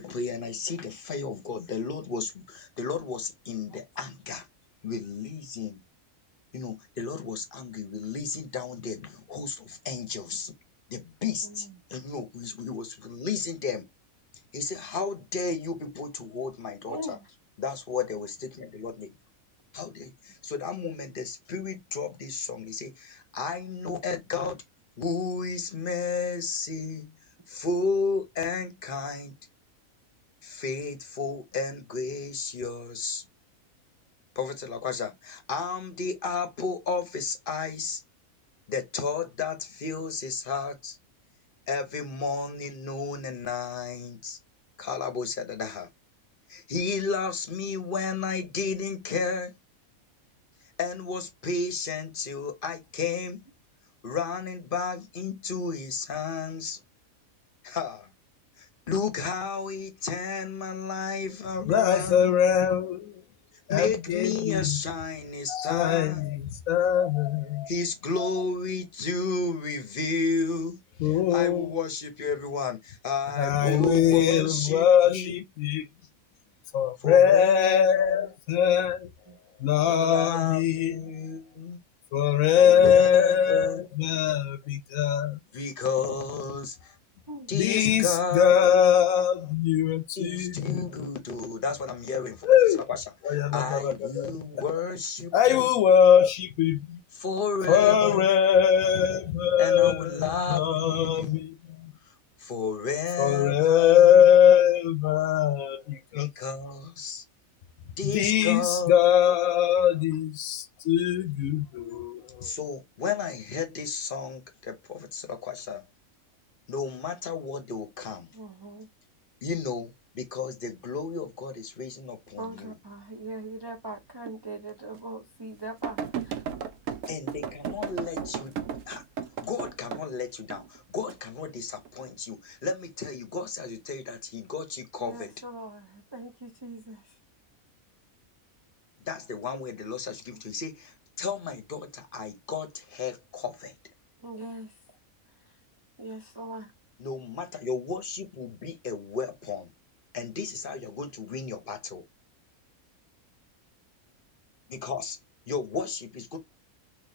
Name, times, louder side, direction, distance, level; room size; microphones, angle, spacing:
voice 1, 0.0-4.5 4.8-5.8 6.5-10.5 10.9-13.8 14.5-17.2 17.6-19.1 19.7-24.6 25.0-27.1 27.5-29.4 30.4-33.3 34.4-38.0 38.7-41.0 41.7-44.4 44.8-45.9 46.5-49.6 50.8-53.4 54.0-56.8 57.6-58.1 58.6-62.4 63.7-66.3 67.7-75.4 77.0-78.3 79.9-81.8 82.5-83.8 85.5-87.0 87.5-88.8 90.2-92.5 92.7-95.7 97.1-98.3 99.6-101.4 102.4-104.3 106.1-107.2 108.0-109.0 112.4-115.8 116.7-118.3 119.4-122.7 127.1-128.5 128.9-129.0 129.4-135.3 139.0-143.7 147.0-149.7 150.1-152.1 154.8-155.2 155.5-156.4, left 5 dB, 45° left, 0.9 m, -32 dB
voice 2, 11.4-11.7 16.9-17.2 79.3-79.4 83.2-83.4 87.3-87.5 118.3-118.9 122.4-126.4 135.0-137.0 140.3-140.4 144.2-144.7 146.0-146.7, right 1 dB, 40° right, 0.3 m, -40 dB
voice 3, 61.7-63.2 63.7-64.8 65.5-67.7 68.2-68.3 71.0-71.7 73.4-75.9 76.7-79.1 79.6-81.0 82.1-85.4 87.5-90.8 92.4-92.8 93.2-94.3 95.3-97.0 97.7-101.9 103.2-106.3 108.0-112.5, left 9 dB, 75° left, 1.0 m, -22 dB
sound 1, 124.3-124.4 124.9-125.0 125.8-130.1 130.5-131.1 131.8-132.1, right 7 dB, 70° right, 0.9 m, -34 dB
3.9 x 2.9 x 2.7 m
omnidirectional pair, 1.5 m